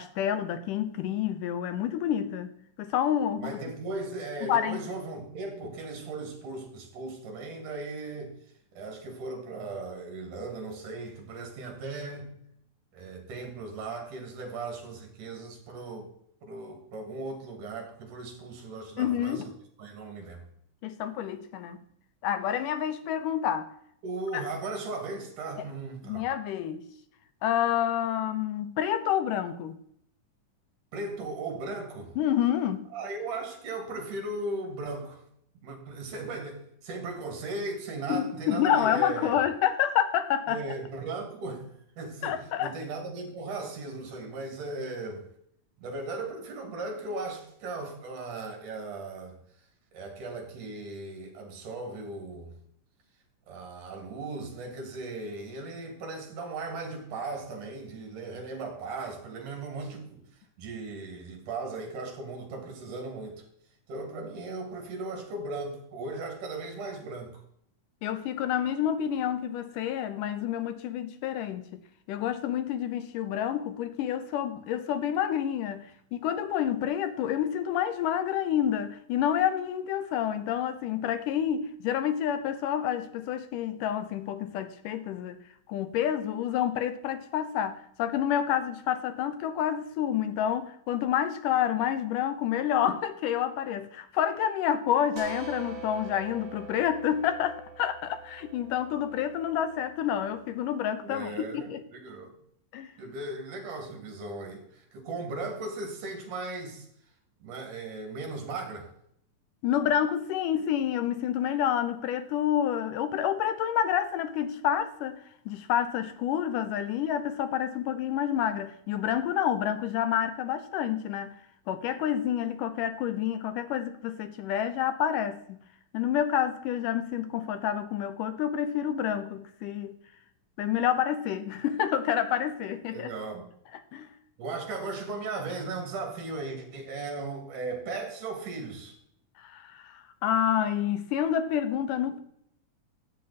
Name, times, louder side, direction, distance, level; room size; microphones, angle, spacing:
voice 1, 0.0-2.5 2.8-3.6 4.5-4.8 19.0-19.5 20.8-21.8 22.2-23.7 24.3-24.4 25.6-25.7 26.0-26.9 27.4-29.8 32.2-32.9 38.1-40.6 42.2-42.7 68.0-71.8 72.1-85.4 85.7-101.8 102.7-102.9 109.6-121.4 121.7-125.6 125.9-130.0 130.6-133.1 133.9-134.1 139.4-142.2, left 10 dB, 75° left, 2.3 m, -28 dB
voice 2, 3.4-8.3 8.7-12.3 12.9-16.1 16.4-19.5 19.8-20.4 24.0-26.3 30.9-32.1 32.9-35.2 35.6-39.4 40.5-45.3 45.8-49.4 49.9-52.6 53.5-60.2 60.6-63.5 63.9-67.4 101.0-102.3 103.0-106.9 107.4-108.9 132.9-133.5 134.4-139.0, right 3 dB, 65° right, 3.8 m, -37 dB
sound 1, 95.2-100.6, right 5 dB, 40° right, 2.2 m, -44 dB
13.5 x 8.1 x 4.1 m
omnidirectional pair, 4.0 m